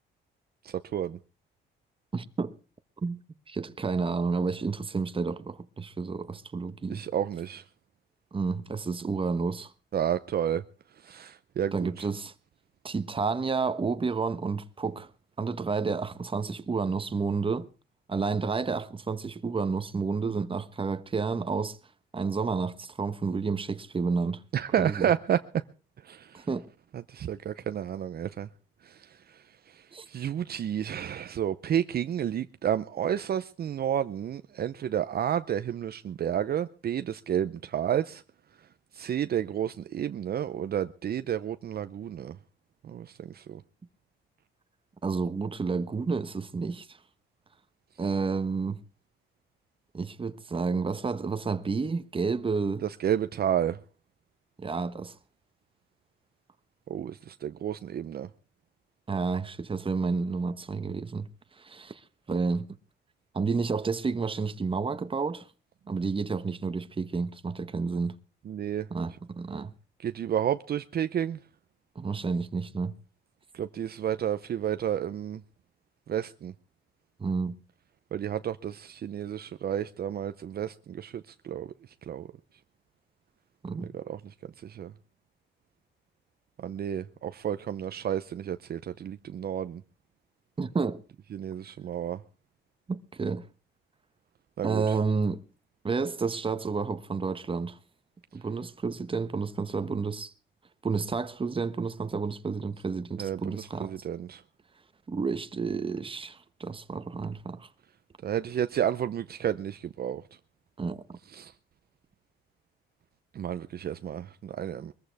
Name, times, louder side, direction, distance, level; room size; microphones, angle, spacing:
voice 1, 0.6-1.2 6.9-7.6 9.9-10.6 11.0-12.1 24.5-25.4 26.0-26.5 26.9-28.5 28.8-38.2 38.9-42.4 42.8-43.6 52.8-53.8 56.9-58.3 68.5-68.9 70.0-71.4 73.5-75.4 76.1-76.5 78.1-81.7 82.0-82.3 83.8-84.3 84.6-84.9 86.6-89.8 91.3-92.2 94.6-94.8 103.2-104.4 108.2-110.2 111.3-111.5 113.3-114.9, right 9 dB, 50° right, 0.7 m, -31 dB
voice 2, 2.1-2.5 3.0-3.2 3.5-7.0 8.3-9.7 11.7-12.3 12.8-15.1 15.4-17.7 18.1-21.8 22.1-24.4 24.8-25.1 26.3-26.7 29.9-30.1 45.0-47.0 48.0-48.8 49.9-52.8 54.6-55.1 59.1-61.3 61.6-62.0 62.3-62.7 63.3-65.5 65.9-68.2 68.9-69.7 71.9-72.9 77.2-77.6 83.6-83.9 90.6-91.0 92.9-93.4 94.6-95.4 95.8-97.8 98.3-100.3 100.8-103.9 105.1-107.7 110.8-111.0, right 4 dB, 25° right, 1.2 m, -30 dB
22.0 x 14.5 x 3.5 m
cardioid pair, 90°, 20 cm